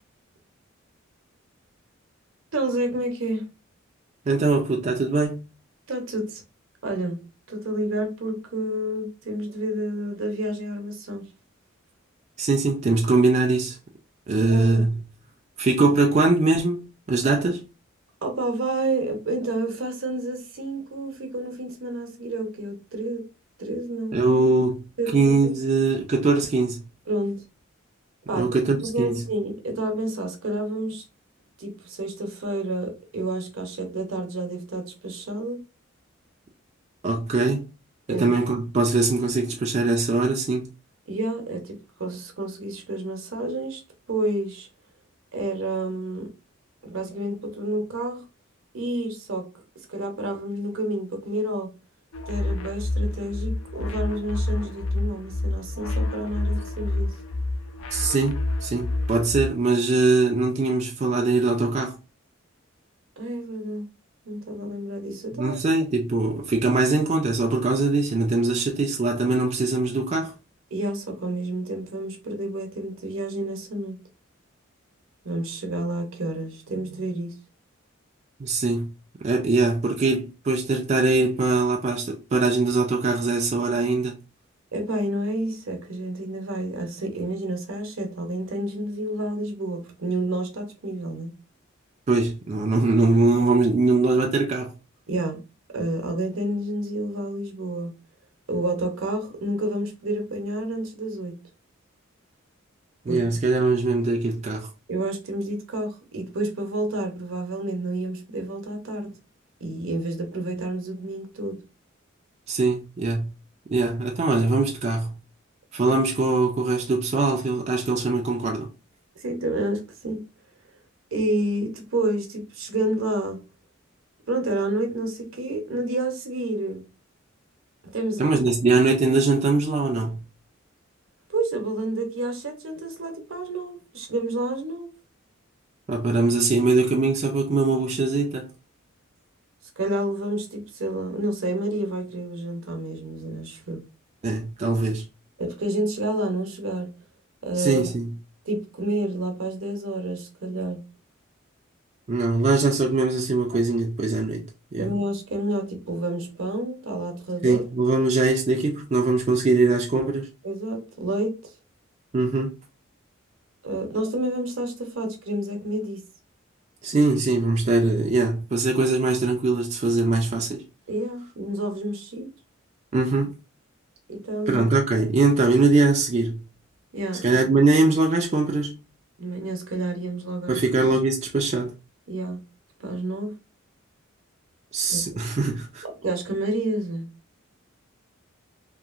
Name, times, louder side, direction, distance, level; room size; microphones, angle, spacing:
voice 1, 2.5-3.5 5.9-6.4 6.8-11.3 14.5-14.8 18.2-23.2 23.6-24.2 25.0-25.3 27.1-27.4 28.3-28.4 28.8-31.0 31.6-35.6 38.1-38.3 41.1-43.8 44.1-44.7 45.3-46.3 46.8-48.3 48.7-49.5 49.8-51.8 52.3-57.2 63.2-63.9 64.2-65.6 70.7-74.0 75.2-77.4 84.7-91.4 95.1-95.4 95.7-98.0 98.5-101.4 103.1-103.2 104.9-109.2 109.6-111.6 119.2-120.2 121.1-123.4 124.3-126.9 127.8-128.2 131.3-134.9 139.8-143.8 145.4-146.9 147.4-147.8 148.5-150.8 154.8-157.7 160.4-161.5 163.6-166.1 170.9-172.3 174.1-174.6 176.9-177.4 179.2-180.6 182.1-182.5 182.8-183.4 184.9-185.1 185.8-187.1, right 1 dB, 75° right, 0.7 m, -29 dB
voice 2, 4.3-5.4 12.4-13.8 14.3-15.0 15.6-17.7 24.1-24.8 25.1-26.8 28.3-29.2 37.0-37.7 38.1-40.7 57.9-62.0 65.4-70.3 78.4-78.9 79.2-84.2 92.1-94.7 103.1-104.7 112.5-113.3 113.7-115.2 115.7-118.7 128.2-130.2 135.9-138.5 144.2-145.1 147.6-148.1 152.1-154.5 154.7-154.9 157.4-160.3 162.1-162.5 166.8-170.6 172.9-173.4 174.5-176.4 177.2-178.8 180.5-181.7 184.7-185.8, right 3 dB, 35° right, 0.3 m, -22 dB
sound 1, 52.1-59.5, left 2 dB, 80° left, 0.4 m, -28 dB
2.8 x 2.4 x 2.4 m
head